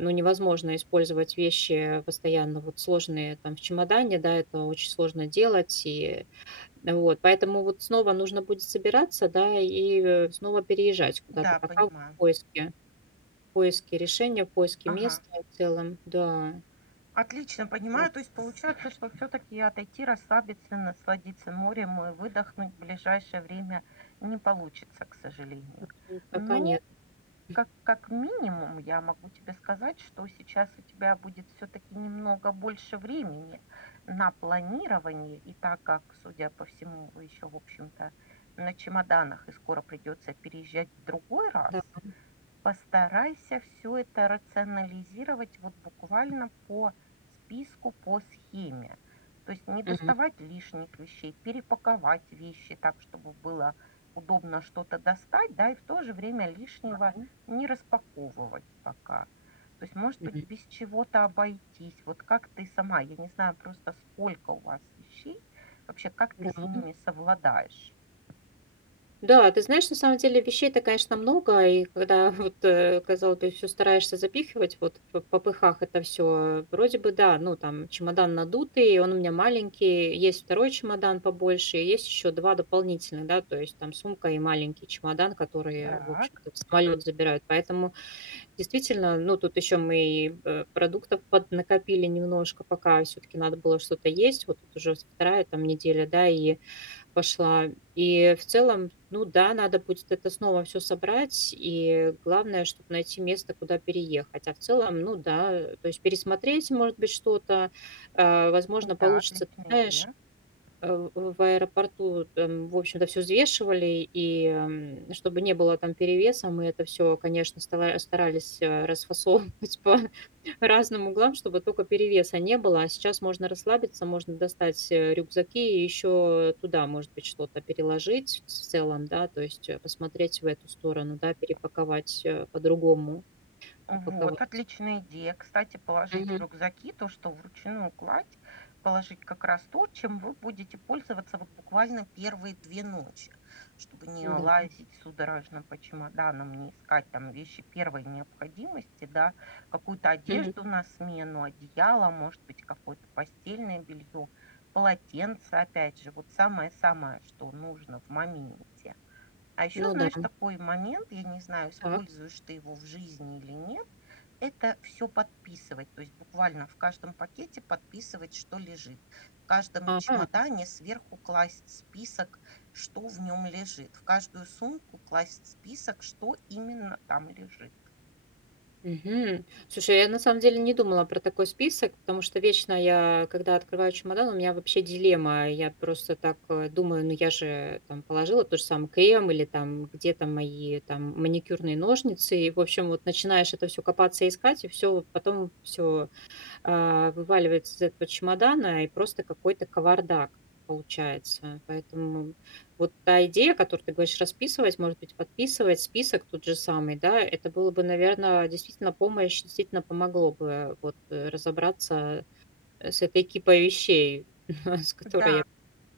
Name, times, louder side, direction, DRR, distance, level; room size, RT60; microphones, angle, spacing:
voice 1, 0.0-11.4 11.8-11.9 12.2-12.7 13.6-16.6 17.9-18.1 26.1-26.8 41.7-41.8 49.9-50.1 57.2-57.3 66.4-66.8 69.2-86.2 86.7-94.4 94.8-103.4 103.7-104.2 104.7-109.3 109.7-110.0 110.8-127.5 127.8-130.6 130.8-133.2 133.6-133.7 134.2-134.4 136.1-136.4 144.2-144.5 150.3-150.5 159.8-160.3 161.8-162.0 169.9-170.3 178.8-199.1 199.4-200.3 200.7-204.9 205.4-212.2 212.8-214.2 214.5-215.4, right 2 dB, 65° right, 4.0 m, -25 dB
voice 2, 11.4-12.1 14.9-15.2 17.1-24.8 25.2-25.9 26.3-26.8 27.5-36.0 36.2-38.1 38.6-41.7 42.6-46.9 47.5-48.2 48.5-49.0 49.5-53.7 54.2-57.1 57.5-59.2 59.8-64.8 65.1-67.9 85.8-86.3 108.8-110.1 133.9-143.7 144.0-144.7 145.0-145.6 145.9-152.4 152.9-154.3 154.7-158.9 159.6-160.1 160.4-174.8 175.1-175.4 175.6-177.7 215.2-215.4, right 3 dB, 80° right, 6.0 m, -31 dB
open air
head